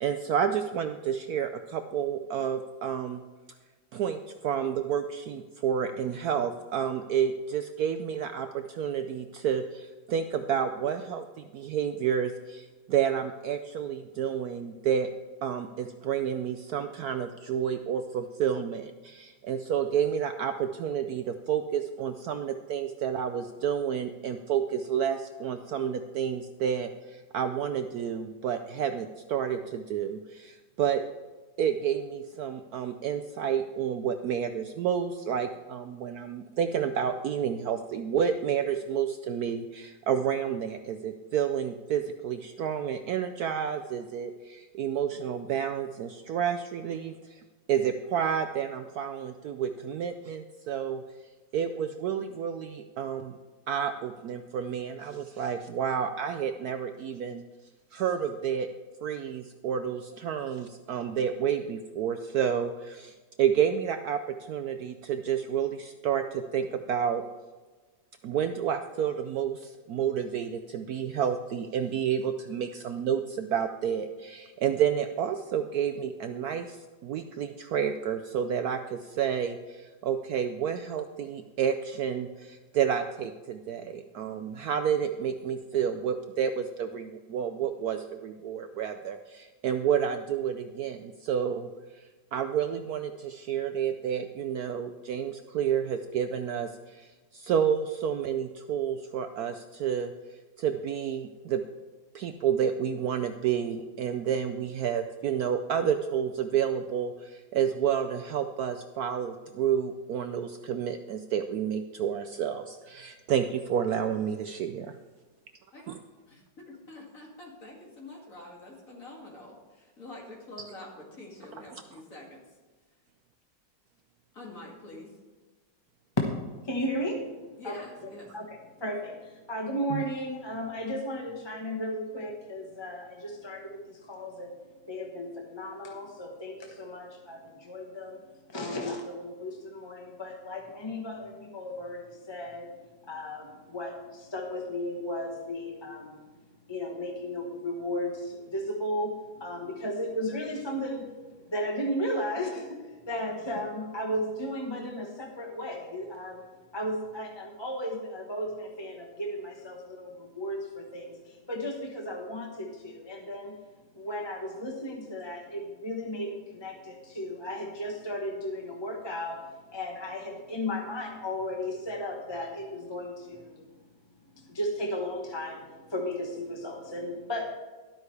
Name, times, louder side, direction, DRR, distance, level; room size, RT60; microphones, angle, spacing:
voice 1, 0.0-3.2 3.9-15.1 15.4-31.0 31.6-47.4 47.7-51.0 51.5-53.4 53.7-57.4 57.9-58.7 59.0-67.2 68.2-101.6 102.1-115.0 129.9-130.0, right 8 dB, 70° right, 7 dB, 0.9 m, -30 dB
voice 2, 116.7-122.4 124.3-125.2 127.6-128.3 153.1-153.6, left 2 dB, 45° left, -1 dB, 2.7 m, -46 dB
voice 3, 126.6-127.3 127.6-127.8 128.3-134.6 134.9-138.2 138.5-142.7 143.0-146.2 146.7-156.4 156.7-163.6 163.9-169.4 169.7-173.6 174.3-177.5, equal, 20° left, 1 dB, 0.9 m, -35 dB
12.5 x 12.0 x 3.3 m, 1.3 s
omnidirectional pair, 2.0 m